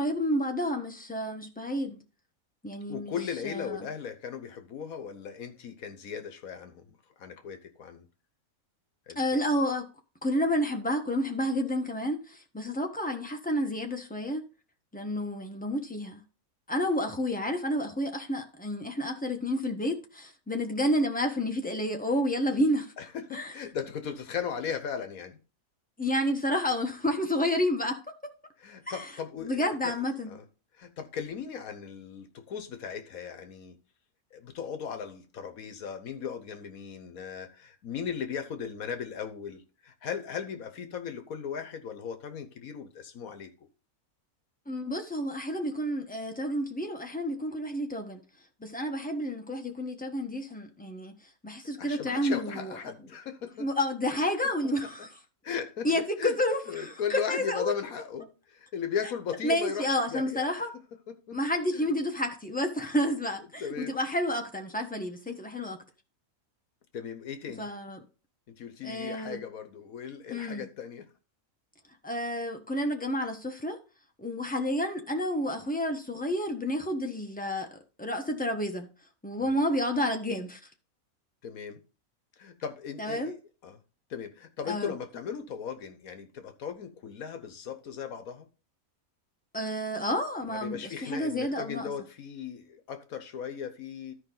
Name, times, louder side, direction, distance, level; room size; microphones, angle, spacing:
voice 1, 0.0-2.0 2.6-3.1 3.4-3.9 9.1-9.9 10.2-14.4 14.9-16.2 16.7-22.9 23.3-23.5 26.0-28.0 28.9-29.1 29.4-30.3 44.7-48.2 48.6-51.2 51.4-52.7 53.6-55.1 55.8-57.7 59.4-60.7 61.3-65.8 67.6-68.0 68.8-69.4 70.3-70.7 72.0-73.8 74.2-77.7 78.0-78.9 79.2-80.6 83.0-83.3 84.6-84.9 89.5-91.9, left 1 dB, 5° left, 1.1 m, -30 dB
voice 2, 2.9-8.1 9.1-9.2 23.0-25.4 28.6-29.9 30.3-30.4 30.8-33.8 34.3-43.5 51.8-53.7 55.4-55.9 56.2-56.4 56.7-60.4 61.1-61.4 61.7-61.9 63.6-64.0 66.9-67.7 68.5-71.1 79.5-79.6 81.4-81.8 82.4-83.4 83.6-83.8 84.1-88.5 90.5-94.1, left 7 dB, 75° left, 1.4 m, -37 dB
13.0 x 4.9 x 3.9 m
omnidirectional pair, 1.5 m